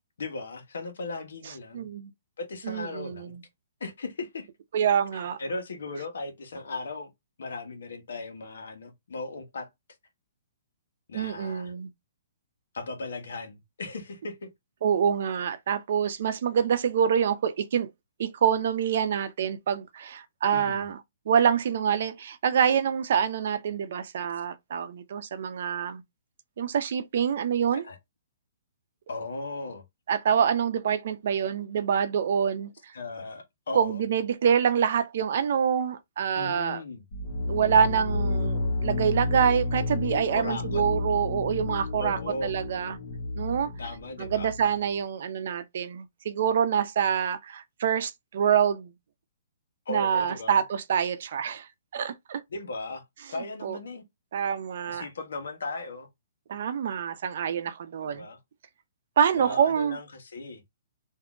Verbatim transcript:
'Di ba? Sana palagi na lang. Hmm. Ba't isang araw lang? Mm. Kaya nga. Pero siguro kahit isang araw, marami na rin tayong maaano, mauungkat. Na Mm. kababalaghan. Oo nga. Tapos mas maganda siguro yung ko ikin ekonomiya natin 'pag, Mm. ah, walang sinungaling. Kagaya nung sa ano natin 'di ba, sa tawag nito, sa mga yung sa shipping, ano yun? Saan? Oh. Ah, tawa anong department ba yun? 'Di ba doon, Sa kung oo. dine-declare lang lahat yung ano, ah, Hmm. wala ng lagay-lagay, kahit sa B-I-R man Kurakot. siguro, oo, yung mga kurakot Oo. talaga, 'no? Tama, 'di Maganda ba? sana yung ano natin, siguro nasa first world Oo, na 'di ba? status tayo, char. 'Di ba? Kaya naman, O eh. tama. Masipag naman tayo. Tama, sang-ayon ako 'Di dun. ba? Paano Na ano kung lang kasi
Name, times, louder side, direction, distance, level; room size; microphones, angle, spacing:
voice 1, 0.2-1.9 2.4-3.4 3.8-4.5 5.1-7.1 7.4-9.7 11.1-11.7 12.7-14.5 20.5-20.9 27.7-28.0 29.1-29.8 32.9-34.0 36.4-37.0 40.3-40.8 42.0-42.5 43.8-44.5 49.9-50.6 52.5-53.0 53.3-54.0 54.9-56.1 58.0-58.4 59.3-60.6, left 3 dB, 80° left, 1.2 m, -37 dB
voice 2, 1.7-2.1 2.6-3.4 4.7-5.4 11.1-11.9 14.8-17.9 18.2-21.0 21.3-26.0 26.6-27.9 30.1-32.7 33.7-36.8 37.5-43.0 43.4-43.7 44.2-48.9 49.9-51.7 51.9-52.4 53.6-53.8 54.3-55.0 56.5-58.3 59.2-60.0, right 8 dB, 60° right, 0.6 m, -26 dB
sound 1, 37.1-44.8, left 2 dB, 55° left, 1.3 m, -31 dB
3.7 x 2.7 x 2.3 m
hypercardioid pair, 155°, 0 cm